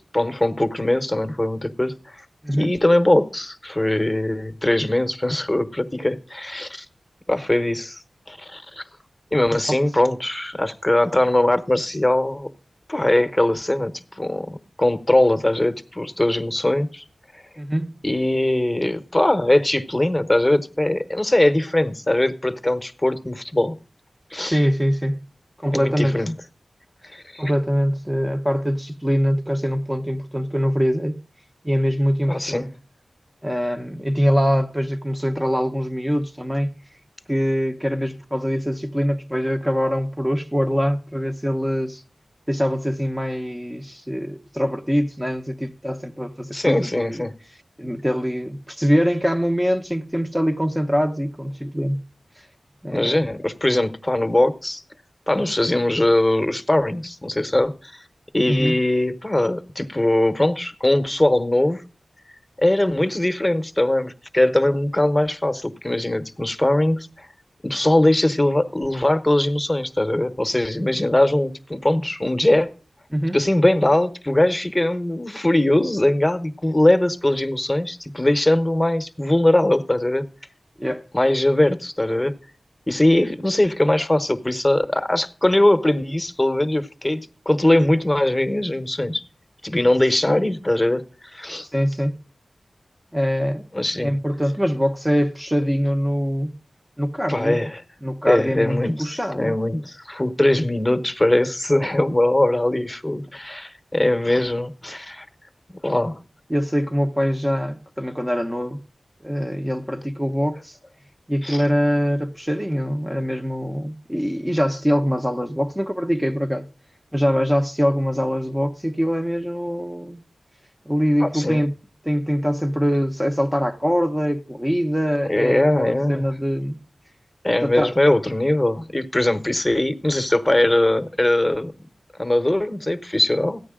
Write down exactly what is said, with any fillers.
pronto, foram poucos meses, também não foi muita coisa. Uhum. E também boxe, que foi três meses, penso que eu pratiquei. Pá, foi disso. E mesmo assim, pronto, acho que entrar numa arte marcial, pá, é aquela cena, tipo, controla, estás a ver, tipo, as tuas emoções. Uhum. E, pá, é disciplina, estás a ver, tipo, é, eu não sei, é diferente, estás a ver, de praticar um desporto como futebol. Sim, sim, sim, completamente. É muito diferente. Completamente, a parte da disciplina, tocaste num ponto importante que eu não frisei, e é mesmo muito importante. Ah, um, eu tinha lá, depois começou a entrar lá alguns miúdos também, que, que era mesmo por causa dessa disciplina, que depois acabaram por os pôr lá, para ver se eles deixavam de ser assim mais uh, extrovertidos, né? No sentido de estar sempre a fazer sim, coisas. Sim, sim. Meter ali, perceberem que há momentos em que temos de estar ali concentrados e com disciplina. Mas, é, mas por exemplo, pá, no boxe, pá, nós fazíamos uh, os sparrings, não sei se sabe, e pá, tipo, pronto, com um pessoal novo, era muito diferente também, porque era também um bocado mais fácil, porque imagina, tipo, nos sparrings, o pessoal deixa-se levar, levar pelas emoções, estás a ver? Ou seja, imagina, dás um, tipo, pronto, um jab, uhum. tipo assim, bem dado, tipo, o gajo fica um furioso, zangado, e leva-se pelas emoções, tipo, deixando-o mais tipo, vulnerável, estás a ver? Yeah. Mais aberto, estás a ver? Isso aí, não sei, fica mais fácil, por isso acho que quando eu aprendi isso, pelo menos eu fiquei, tipo, controlei muito mais bem as emoções, tipo, e não deixar ir, estás a ver? Sim, sim. É, sim. É importante, mas boxe é puxadinho no, no cardio. Pá, é, no cardio é, é, é muito, muito puxado. É muito. Três minutos parece uma hora ali. É mesmo. Uau. Eu sei que o meu pai já, também quando era novo, ele pratica o boxe e aquilo era, era puxadinho. Era mesmo. E, e já assisti algumas aulas de boxe, nunca pratiquei por acaso, mas já, já assisti algumas aulas de boxe e aquilo é mesmo. Ali ah, tem. Tem, tem que estar sempre a saltar à corda, corrida, é, é, é. Cena de... É mesmo, é outro nível. E, por exemplo, isso aí, não sei se o teu pai era, era amador, não sei, profissional.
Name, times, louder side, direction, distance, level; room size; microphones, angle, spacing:
voice 1, 0.0-2.2 2.6-6.9 7.3-8.0 8.3-8.8 9.3-12.5 12.9-17.0 18.0-23.8 24.3-24.6 25.7-26.3 27.0-27.4 32.3-32.7 46.5-47.3 52.9-54.8 55.3-58.0 58.3-61.8 62.6-67.3 67.6-72.7 73.3-80.3 81.1-82.3 82.9-89.2 89.6-91.7 93.7-94.1 97.3-97.8 98.3-105.3 105.7-106.2 111.4-111.6 121.2-121.7 125.3-126.2 127.4-131.7 132.2-133.6, left 1 dB, 15° left, 1.0 m, -21 dB
voice 2, 17.6-17.9 24.4-25.2 25.6-26.2 27.4-31.2 31.6-32.6 33.4-36.7 37.3-42.0 42.5-47.3 47.8-52.0 52.8-53.2 58.5-58.8 73.1-73.4 80.8-81.0 90.3-90.4 91.7-92.2 93.1-93.7 94.0-96.6 97.0-97.6 98.0-99.6 106.5-108.8 109.2-110.7 111.3-116.7 117.1-120.2 120.8-121.7 122.0-126.8 127.6-127.9, equal, 10° right, 0.8 m, -23 dB
14.5 x 9.3 x 3.6 m
wide cardioid pair, 60°, 0 cm